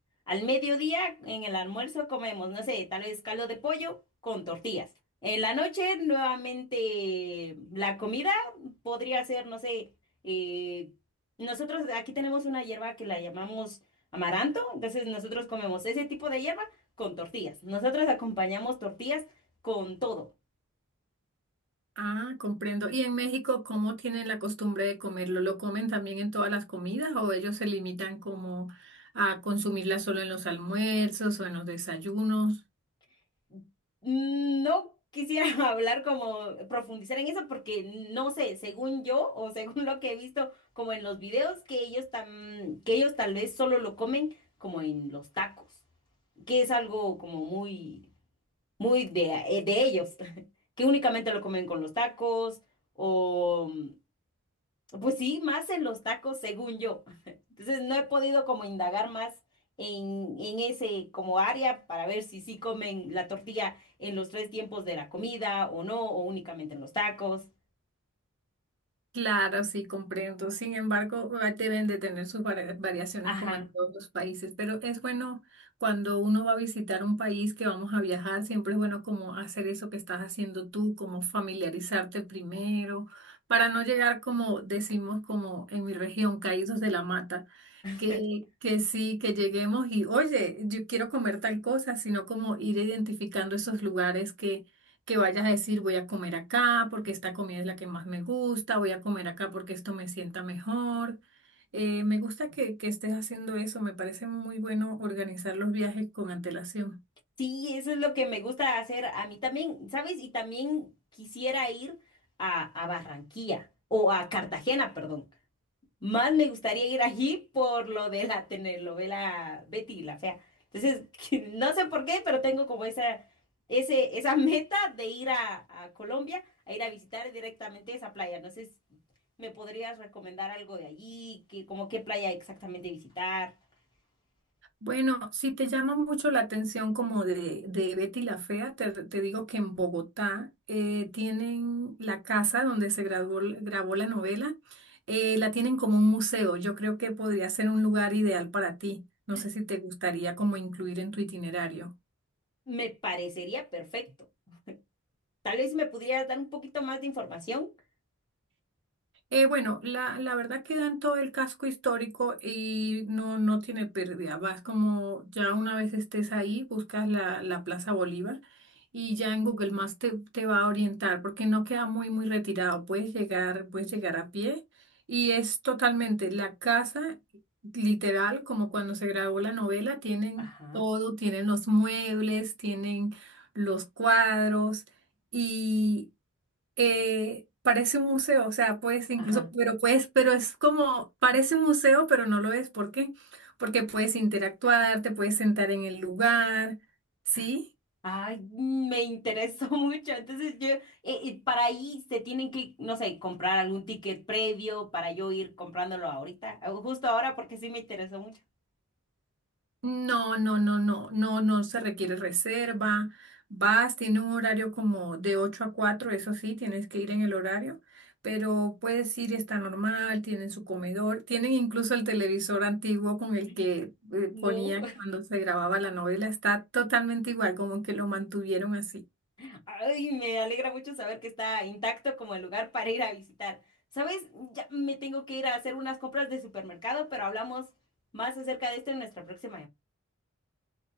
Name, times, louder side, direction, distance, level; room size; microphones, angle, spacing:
voice 1, 0.3-4.0 4.2-4.9 5.2-9.9 10.2-10.9 11.4-13.8 14.1-16.7 17.0-19.2 19.6-20.3 33.5-33.6 34.0-44.3 44.6-45.5 46.5-48.0 48.8-50.4 50.8-52.6 53.0-53.9 54.9-57.0 57.3-59.3 59.8-67.5 73.2-73.7 87.8-88.2 107.4-110.9 111.2-111.9 112.4-113.6 113.9-115.2 116.0-120.4 120.7-123.2 123.7-128.7 129.4-133.5 149.3-149.4 152.7-154.1 154.5-154.7 155.4-157.7 180.4-180.8 189.2-189.4 197.3-197.4 198.0-208.3 223.5-223.6 224.3-224.9 229.4-233.6 234.0-237.7 238.1-239.7, left 2 dB, 20° left, 1.5 m, -31 dB
voice 2, 22.0-32.6 69.1-94.6 95.1-101.2 101.7-107.0 134.8-149.0 149.3-151.9 159.3-168.4 168.9-174.6 175.1-177.1 177.7-180.5 180.7-184.8 185.3-186.0 186.8-187.4 187.6-196.8 197.3-197.7 209.8-229.0, right 2 dB, 60° right, 0.8 m, -29 dB
3.4 x 2.3 x 2.7 m
head